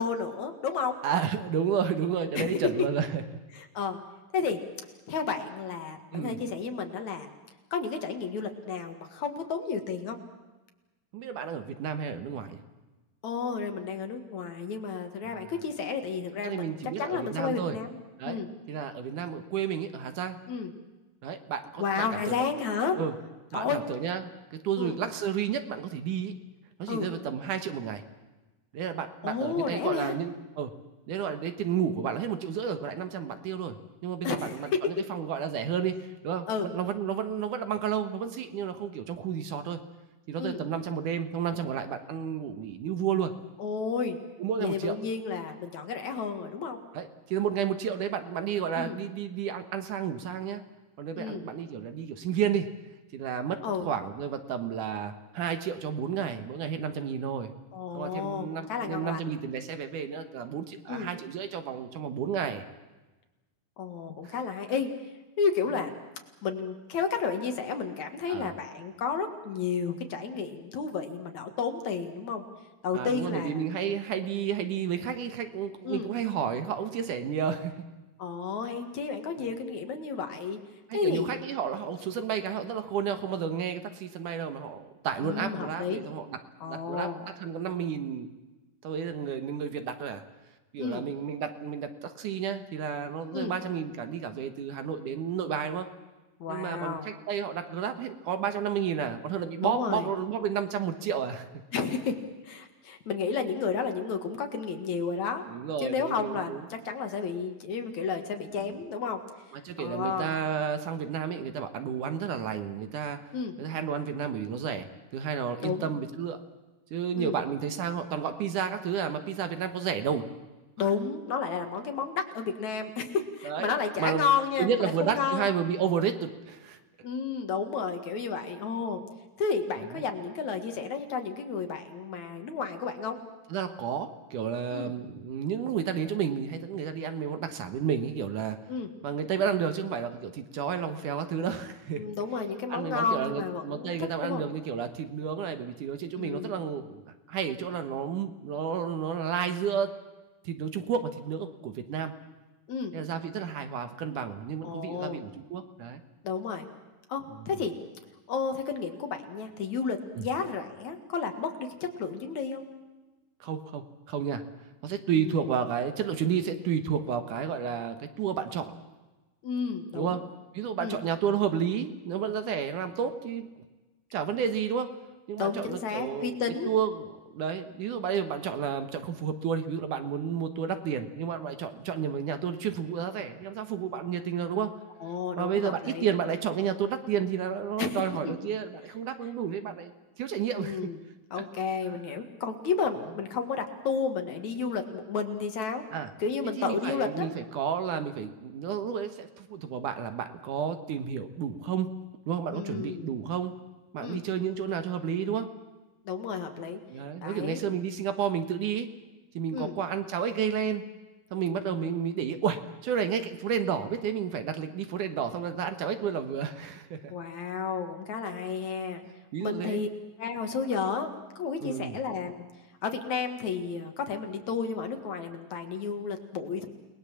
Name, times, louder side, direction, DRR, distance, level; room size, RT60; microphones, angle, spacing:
voice 1, 0.0-1.0 2.3-2.9 3.5-4.0 4.3-4.6 5.1-7.3 7.7-10.2 13.2-18.0 18.2-18.5 20.5-20.7 21.8-23.0 23.5-23.8 24.8-25.0 26.9-27.1 29.2-30.1 34.2-35.0 36.5-36.7 40.4-40.6 43.6-44.2 44.6-46.8 48.7-49.0 51.1-51.4 53.6-53.9 57.7-59.2 60.9-61.1 63.8-64.9 65.4-65.9 66.4-72.4 72.8-73.6 75.8-76.1 78.2-80.6 80.9-81.3 85.2-86.0 86.6-87.3 90.8-91.0 93.3-93.5 96.4-97.1 99.6-100.1 101.7-102.2 102.4-105.4 105.8-109.2 109.8-110.3 113.3-113.5 115.6-115.9 117.2-117.4 120.8-125.5 127.0-129.0 129.4-133.2 134.7-134.9 138.7-138.9 142.0-143.9 144.2-144.4 146.2-146.6 152.7-152.9 154.6-155.2 156.2-156.7 157.1-157.7 158.3-162.6 165.1-165.4 169.4-170.2 170.8-171.0 175.4-176.7 185.0-186.1 187.8-188.3 190.6-191.0 191.3-195.9 196.2-197.3 202.5-203.1 204.0-204.2 206.1-206.8 207.2-207.6 209.5-209.7 217.1-219.0 219.4-219.9 220.2-222.5 222.8-226.7, left 6 dB, 60° left, 6 dB, 3.0 m, -32 dB
voice 2, 1.0-3.2 6.1-6.4 11.1-12.6 16.4-17.8 18.2-18.4 18.7-20.4 21.2-22.4 23.0-23.1 23.5-26.4 26.8-28.0 28.7-30.7 31.1-36.0 36.2-39.8 40.3-43.3 44.4-45.0 46.9-50.6 51.0-52.7 53.1-57.5 57.9-62.6 64.2-64.4 68.3-68.5 72.9-77.9 79.4-79.5 80.9-88.3 88.8-90.2 90.7-95.9 96.5-101.5 105.5-106.7 108.6-108.7 109.5-113.2 113.6-116.4 116.9-120.3 123.4-123.7 124.0-124.3 124.6-126.8 129.8-130.0 133.5-138.6 139.0-142.1 142.7-149.9 150.4-152.1 152.9-156.0 157.3-157.5 160.2-160.3 163.4-164.4 164.8-168.7 169.9-170.3 170.5-173.5 174.1-174.9 175.3-176.4 176.7-184.7 185.4-189.9 190.2-190.9 191.3-191.5 191.9-192.0 195.9-196.1 196.6-201.9 202.3-203.5 203.9-205.5 206.9-208.9 209.3-210.8 211.3-217.1 219.3-219.9 221.6-222.0, right 8 dB, 70° right, 9 dB, 2.8 m, -31 dB
29.0 x 20.0 x 7.4 m, 1.1 s
omnidirectional pair, 3.8 m